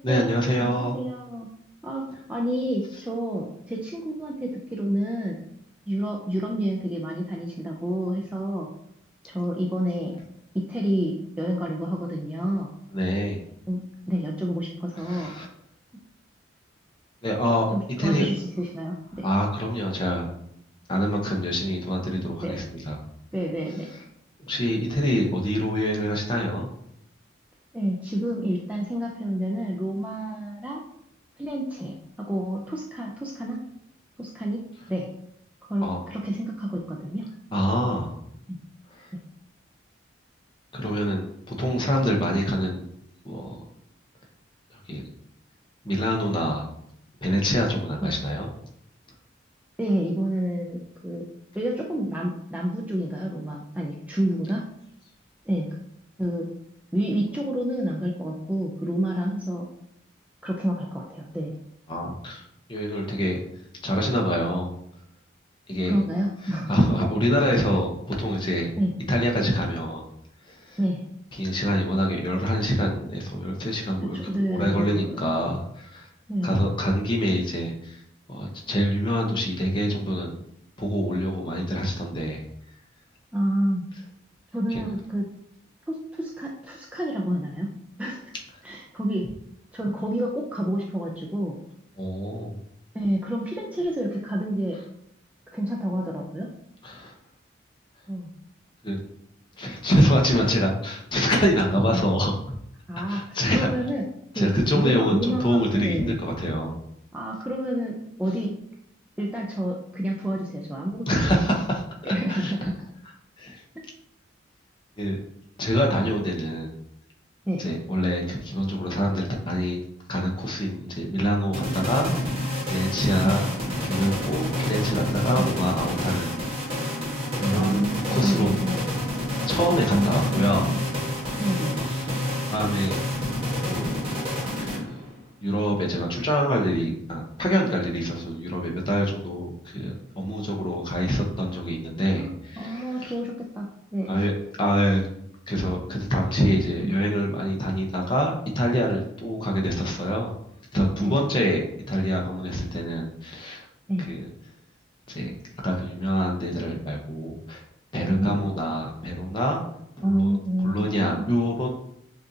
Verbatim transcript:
네, 네, 안녕하세요. 안녕하세요. 아, 아니, 저, 제 친구한테 듣기로는 유럽, 유럽 여행 되게 많이 다니신다고 해서 저 이번에 이태리 여행 가려고 하거든요. 네. 음, 네, 여쭤보고 싶어서 네, 어, 좀 도와주실 이태리, 수 있으시나요? 네, 아, 그럼요. 제가 아는 만큼 열심히 도와드리도록 네, 하겠습니다. 네, 네, 네. 혹시 이태리 어디로 여행을 하시나요? 네, 지금 일단 생각해놓은 데는 로마랑 필렌체 하고 토스카, 토스카나? 토스카니? 네, 그걸 어, 그렇게 생각하고 있거든요. 아, 네. 그러면은 보통 사람들 많이 가는, 뭐, 여기, 밀라노나 베네치아 쪽은 안 네. 가시나요? 네, 이거는 그 여기가 조금 남 남부 쪽인가요? 로마 아니 중부인가? 네, 그, 그 위, 위쪽으로는 안 갈 것 같고 그 로마랑 해서 그렇게만 갈 것 같아요. 네, 아, 여행을 되게 잘하시나 봐요. 이게, 그런가요? 아, 우리나라에서 보통 이제 네, 이탈리아까지 가면 네, 긴 시간이 워낙에 열한 시간에서 열세 시간 뭐 그렇죠. 이렇게 오래 네, 네, 걸리니까 네, 가서 간 김에 이제 어, 제일 유명한 도시 네 개 정도는 보고 오려고 많이들 하시던데 아, 이렇게 저는 그 토, 토스카 토스칸이라고 하나요? 거기 전 거기가 꼭 가보고 싶어가지고 오, 네, 그럼 피렌체에서 이렇게 가는 게 괜찮다고 하더라고요. 어. 그, 죄송하지만 제가 투스칸이나 안 가봐서 아, 제가 그러면은 제가 그 그쪽 로, 내용은 좀 도움을 로마, 드리기 힘들 네. 것 같아요. 아, 그러면은 어디 일단 저 그냥 도와주세요. 저 아무것도 모르니까. 그 제가 다녀온 데는 네, 이제 원래 그 기본적으로 사람들이 다 많이 가는 코스인 이제 밀라노 갔다가 베네치아 경유고 피렌체 갔다가 로마 가는 그런 코스로 음, 네, 처음에 갔다 왔고요. 네, 네, 다음에 또 유럽에 제가 출장 갈 일이, 아, 파견 갈 일이 있어서 유럽에 몇 달 정도 그 업무적으로 가 있었던 적이 있는데, 아, 좋으셨겠다. 네, 아예, 아예, 그래서 그 당시에 이제 여행을 많이 다니다가 이탈리아를 또 가게 됐었어요. 그래서 두 네, 번째 이탈리아 방문했을 때는 네, 그, 이제 아까 그 유명한 데들 말고, 네. 베르가모나 베로나, 어, 볼로, 어, 볼로냐, 요런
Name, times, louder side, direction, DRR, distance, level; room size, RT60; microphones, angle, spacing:
voice 1, 0.0-1.0 12.9-13.4 15.1-15.5 17.2-17.7 18.0-18.3 19.2-20.3 20.9-23.0 24.5-26.7 35.8-36.0 37.5-38.1 39.0-39.1 40.7-41.3 41.6-42.8 43.2-43.6 44.7-45.0 45.8-46.7 47.2-48.5 61.9-63.4 63.8-64.7 65.7-66.0 66.7-68.7 69.1-70.0 70.5-70.8 71.3-74.2 74.5-76.1 76.4-78.0 78.3-80.4 80.8-82.4 84.7-84.8 92.0-92.6 96.8-97.1 98.8-99.0 99.6-102.3 103.0-103.7 104.3-106.7 111.1-112.5 113.4-113.6 115.0-115.2 115.6-116.7 117.6-119.8 120.1-122.1 122.7-123.4 123.8-126.3 127.4-127.8 128.1-128.5 129.5-130.7 131.8-132.1 132.5-133.3 133.6-134.1 134.6-134.8 135.4-143.1 144.1-144.3 144.6-145.1 145.5-150.3 150.7-153.6 154.1-154.3 155.1-155.3 155.6-157.6 157.9-159.6 160.0-160.3 160.6-161.7, equal, 25° left, 1 dB, 0.7 m, -25 dB
voice 2, 0.6-1.5 1.8-5.4 5.9-8.7 9.2-10.2 10.5-12.7 13.7-15.3 17.7-19.3 22.4-22.6 23.3-23.9 27.7-30.8 31.4-33.6 34.2-34.6 34.9-35.1 35.7-37.3 38.5-38.6 39.1-39.2 48.0-48.1 49.8-51.3 51.5-54.7 55.5-55.7 56.2-56.5 56.9-59.7 60.4-61.6 65.9-66.7 68.8-68.9 70.8-71.1 74.0-75.3 76.3-76.6 83.3-83.9 84.5-85.3 85.9-87.7 88.0-88.3 88.6-89.3 89.7-91.6 92.9-94.8 95.5-96.5 98.1-98.3 101.9-102.0 102.9-104.0 104.3-106.2 107.1-108.6 109.2-111.6 112.0-112.7 117.5-117.7 123.2-123.4 125.4-125.5 127.6-128.9 129.9-130.9 131.4-131.8 142.2-142.3 142.6-144.3 146.8-146.9 151.0-151.2 153.9-154.1 158.2-158.4 160.0-161.2, equal, 5° right, -2 dB, 0.4 m, -28 dB
sound 1, 121.5-135.2, left 1 dB, 30° right, 1.1 m, -28 dB
6.7 x 2.5 x 2.7 m, 0.75 s
head